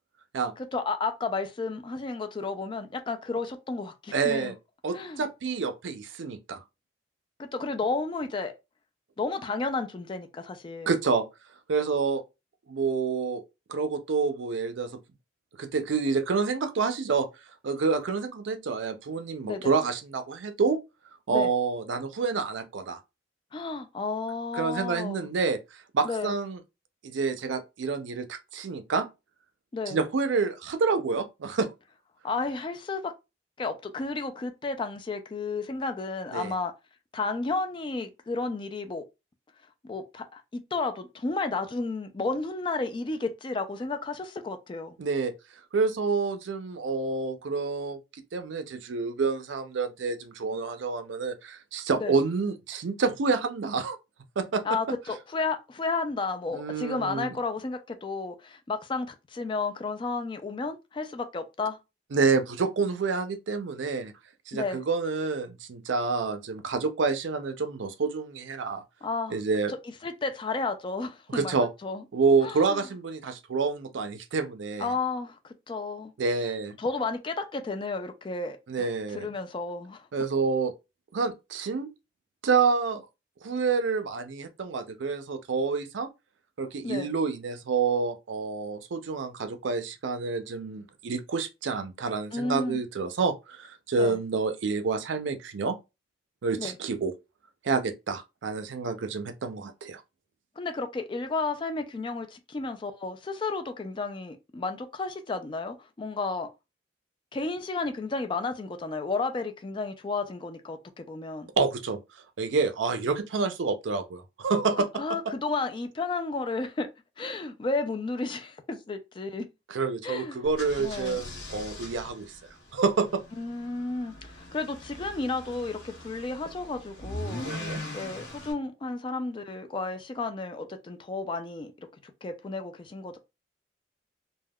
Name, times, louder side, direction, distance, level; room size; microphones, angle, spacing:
voice 1, 0.6-4.5 4.9-5.2 7.4-8.5 9.2-10.9 19.4-19.8 21.3-21.5 23.5-25.3 26.0-26.3 29.7-30.0 32.2-33.1 33.6-36.7 37.1-39.0 39.8-45.0 52.0-52.2 54.6-61.8 64.5-64.8 69.0-69.4 69.7-69.8 70.0-71.5 71.8-72.0 72.4-72.9 74.8-76.1 76.8-78.9 79.1-80.1 86.8-87.1 92.3-92.8 94.0-94.2 96.6-96.8 100.6-106.5 107.3-111.5 114.9-116.9 117.2-119.5 120.0-120.4 120.8-121.2 123.4-127.4 127.9-131.9 132.2-133.2, left 3 dB, 25° left, 0.3 m, -32 dB
voice 2, 4.1-4.5 4.8-6.6 10.9-11.3 11.7-12.2 12.7-13.4 13.7-14.9 15.6-17.3 17.6-20.8 21.3-23.0 24.5-26.6 27.0-29.1 29.9-31.7 36.3-36.5 45.0-45.3 45.7-48.0 48.3-54.0 54.4-54.8 56.5-57.3 62.1-64.1 64.5-68.8 69.3-69.7 71.3-71.7 72.1-74.9 76.2-76.7 78.7-79.3 80.1-80.7 81.1-81.9 82.4-83.0 83.4-86.1 86.6-95.7 96.4-97.1 97.6-100.0 111.6-112.0 112.4-114.9 119.7-122.3 122.7-123.2 127.4-127.8, right 4 dB, 75° right, 0.5 m, -28 dB
sound 1, 120.4-128.5, left 1 dB, 65° left, 1.0 m, -41 dB
3.4 x 2.2 x 2.2 m
head